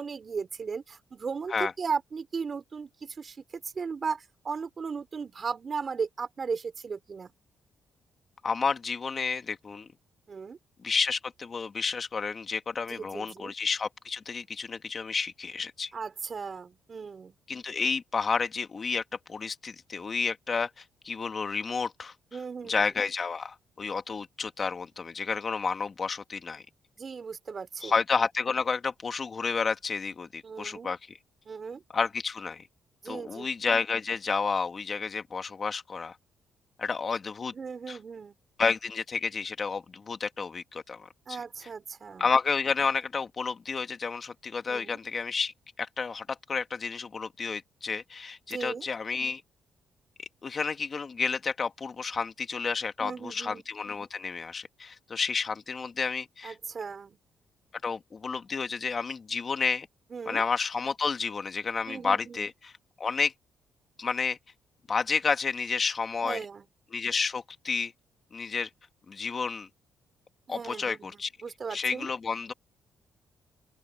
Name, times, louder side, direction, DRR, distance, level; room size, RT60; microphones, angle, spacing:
voice 1, 0.0-3.4 3.6-7.3 10.3-10.6 12.9-13.5 15.9-17.3 22.3-22.9 27.0-27.9 30.4-30.9 31.5-31.8 33.0-33.5 37.5-38.3 41.3-42.3 44.7-45.0 48.5-48.8 53.0-53.6 56.4-57.2 60.1-60.4 61.9-62.5 66.2-66.6 70.5-72.1, right 5 dB, 40° right, 4.1 m, -36 dB
voice 2, 8.4-9.9 10.8-15.9 17.5-19.0 19.3-22.1 22.7-26.6 27.8-31.2 31.9-32.7 33.1-36.2 36.8-37.5 37.9-38.0 38.6-41.4 42.2-49.4 50.4-56.6 57.8-59.9 60.3-62.7 63.0-63.3 64.0-64.4 64.9-66.4 66.9-67.9 68.3-68.7 69.1-69.7 70.5-71.3 71.7-72.5, left 5 dB, 40° left, 2.1 m, -30 dB
open air
cardioid pair, 90°, 0 cm